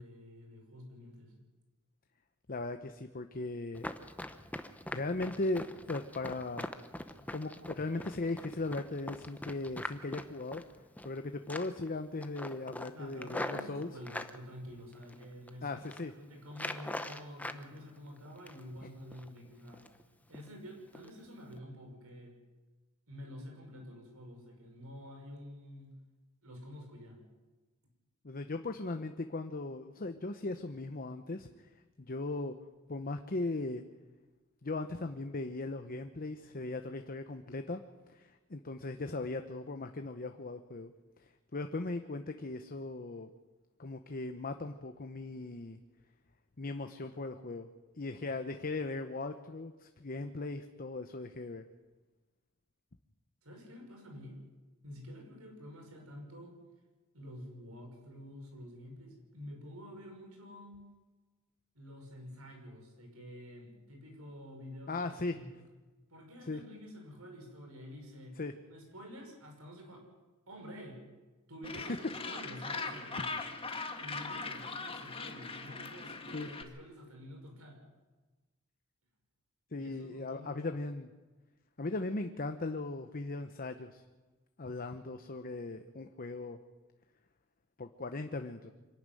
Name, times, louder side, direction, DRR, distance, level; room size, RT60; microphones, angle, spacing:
voice 1, 0.0-1.3 12.9-19.9 20.3-22.4 23.1-26.0 26.4-27.2 53.4-54.4 54.8-56.6 57.1-60.9 61.7-65.5 66.1-68.4 68.7-70.1 70.5-71.0 71.5-73.3 74.0-77.8 79.7-80.7, equal, 75° right, 2 dB, 6.1 m, -49 dB
voice 2, 2.5-3.9 4.9-6.7 7.3-10.6 11.0-13.9 15.6-16.1 28.2-31.5 32.0-32.6 32.9-33.8 34.6-37.8 38.1-40.9 41.5-43.3 43.8-45.8 46.6-47.7 48.0-51.6 64.9-65.4 66.4-66.6 68.4-68.5 76.3-76.5 79.7-81.1 81.8-84.0 84.6-86.6 87.8-88.7, left 2 dB, 40° left, 7 dB, 0.9 m, -38 dB
Run, 3.7-11.2 11.5-11.9 12.2-14.4 14.9-15.5 15.8-16.0 16.5-17.6 18.0-18.8 19.1-19.3 19.7-20.0 20.3-20.5 20.9-21.1 21.5-21.6, left 1 dB, 5° left, 0.9 m, -42 dB
Gull seagull, 71.6-76.6, left 4 dB, 25° left, 1.7 m, -40 dB
25.5 x 12.0 x 9.1 m, 1.2 s
head